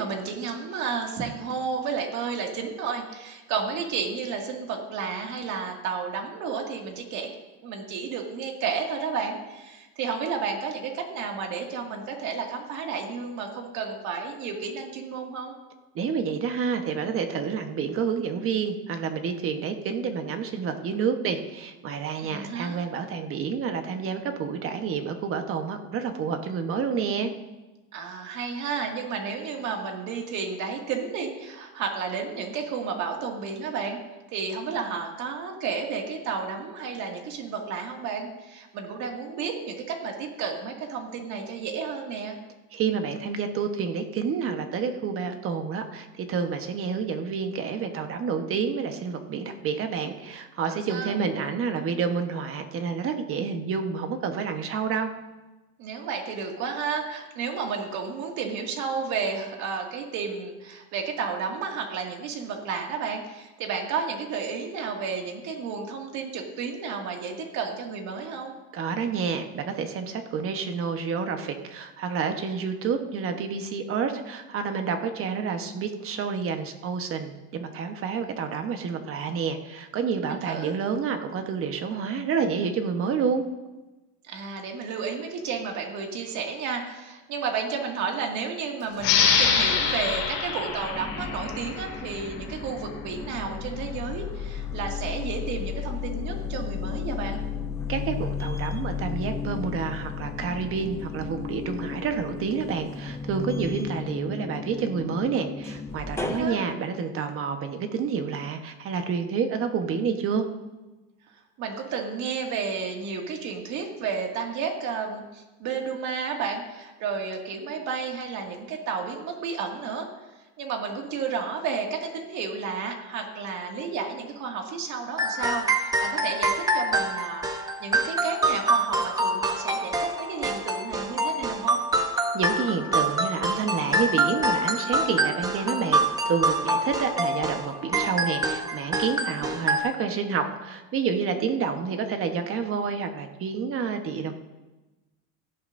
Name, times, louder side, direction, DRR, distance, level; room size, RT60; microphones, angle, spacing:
voice 1, 0.0-7.3 7.6-15.6 22.2-22.8 27.9-34.0 34.3-42.4 50.7-51.2 55.8-68.5 80.2-80.7 84.3-97.4 106.1-106.6 111.3-120.1 120.6-127.5 127.8-131.8, right 5 dB, 55° right, 1 dB, 2.2 m, -32 dB
voice 2, 15.9-27.3 42.7-55.1 68.7-83.4 97.9-110.5 132.3-144.3, right 6 dB, 40° right, 6 dB, 1.2 m, -29 dB
sound 1, 89.0-92.3, left 6 dB, 90° left, 3.1 m, -24 dB
sound 2, 89.4-90.2 90.6-106.5, left 6 dB, 10° left, 0.5 m, -34 dB
sound 3, 125.2-139.8, right 2 dB, 10° right, 0.9 m, -26 dB
16.5 x 11.5 x 2.6 m, 1.1 s
cardioid pair, 140°, 34 cm